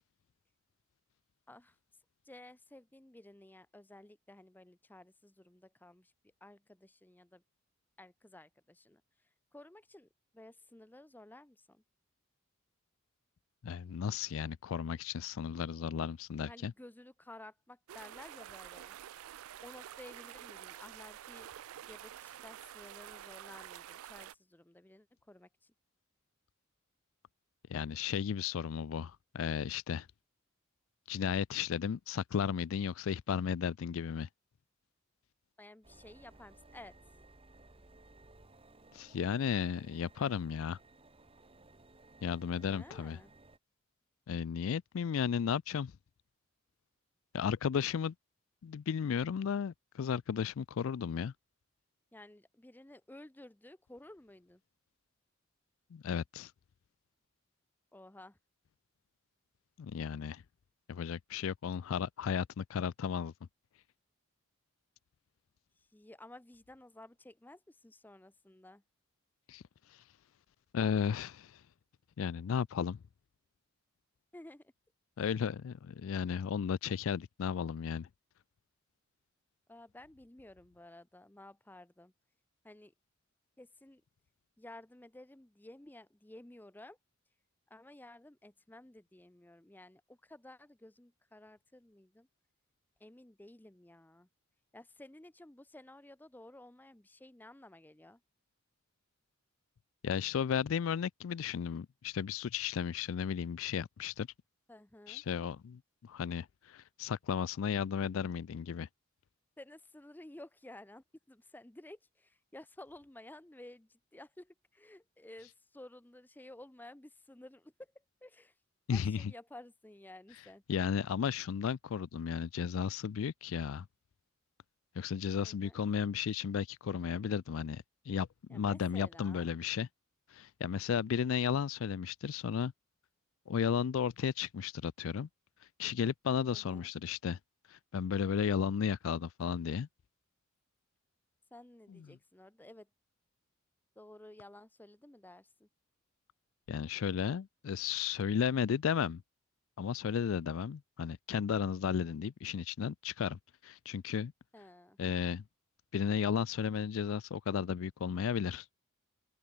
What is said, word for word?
Ah, sence sevdiğin birini, yani özellikle hani böyle çaresiz durumda kalmış bir arkadaşın ya da er kız arkadaşını korumak için böyle sınırları zorlar mısın? E, nasıl yani korumak için sınırları zorlar mısın derken? Hani gözünü karartmak derler ya böyle. O noktaya gelir miydin? Ahlaki ya da kişisel sınırları zorlar mıydın çaresiz durumda birini korumak için? Yani şey gibi soru mu bu? E, işte cinayet işledim saklar mıydın yoksa ihbar mı ederdin gibi mi? Yani bir şeyi yapar mısın? Evet. Yani yaparım ya. Yardım ederim Öyle tabii. mi? E, niye etmeyeyim yani ne yapacağım? Ya arkadaşımı bilmiyorum da kız arkadaşımı korurdum ya. Yani birini öldürdü, korur muydun? Evet. Oha. Yani yapacak bir şey yok. Onun hara- hayatını karartamazdım. İyi, ama vicdan azabı çekmez misin sonrasında? Ee, yani ne yapalım? Öyle yani onu da çekerdik ne yapalım yani. Aa, ben bilmiyorum bu arada ne yapardım. Hani kesin yardım ederim diyemiyor, diyemiyorum ama yardım etmem de diyemiyorum. Yani o kadar da gözüm karartır mıydım? Emin değilim ya. Ya senin için bu senaryoda doğru olmayan bir şey ne anlama geliyor? Ya işte o verdiğim örnek gibi düşündüm. İşte bir suç işlemiştir ne bileyim bir şey yapmıştır. Hı hı. İşte o hani saklamasına yardım eder miydin gibi. Senin sınırın yok yani, anladım. Sen direkt yasal olmayan ve ciddi ahlak e, sorunları şeyi olmayan bir sınır. Her şeyi yaparsın yani sen. Yani ama şundan korudum yani cezası büyük ya. Yoksa cezası büyük Neyden? olmayan bir şey için belki korumayabilirdim hani yap, Ya madem yaptım mesela böyle bir şey. Ya mesela birine yalan söylemiştir sonra o yalan da ortaya çıkmıştır atıyorum. Kişi gelip bana da evet, sormuştur işte ben böyle böyle yalanını yakaladım falan diye. sen ne diyeceksin orada? Evet, doğru, yalan söyledi mi dersin? Yani şöyle e, söylemedi demem ama söyledi de demem. Hani kendi aranızda halledin deyip işin içinden çıkarım. Çünkü Ha. e, birine yalan söylemenin cezası o kadar da büyük olmayabilir.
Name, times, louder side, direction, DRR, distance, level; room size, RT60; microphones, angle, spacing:
voice 1, 1.5-1.8 2.2-6.1 6.4-7.4 8.0-11.8 16.4-19.0 19.6-25.7 35.6-37.0 42.7-43.3 52.1-54.6 57.9-58.4 65.8-68.8 74.3-74.7 79.7-82.1 82.6-82.9 83.6-84.0 84.6-87.0 87.7-92.3 93.0-94.3 94.7-98.2 104.7-105.2 109.6-118.6 118.9-120.6 125.4-125.8 128.5-129.5 136.5-136.9 141.5-142.9 144.0-145.7 154.5-155.0, left 1 dB, 10° left, 0.5 m, -54 dB
voice 2, 13.6-16.7 27.7-30.1 31.1-34.3 38.9-40.8 42.2-43.2 44.3-45.9 47.3-48.1 48.6-51.3 55.9-56.5 59.8-60.4 60.9-63.3 69.5-69.6 70.7-71.6 72.2-73.0 75.2-78.1 100.0-104.3 105.1-108.9 118.9-119.2 120.7-123.9 125.0-129.9 130.3-132.7 133.5-135.3 135.8-137.4 137.7-139.9 141.9-142.0 146.7-149.2 149.8-154.3 155.0-155.4 155.9-158.7, left 7 dB, 70° left, 0.4 m, -34 dB
babbling-brook a-minute-of-VT-Zen, 17.9-24.4, right 11 dB, 85° right, 0.4 m, -49 dB
sound 1, 35.8-43.6, right 2 dB, 25° right, 1.6 m, -60 dB
open air
head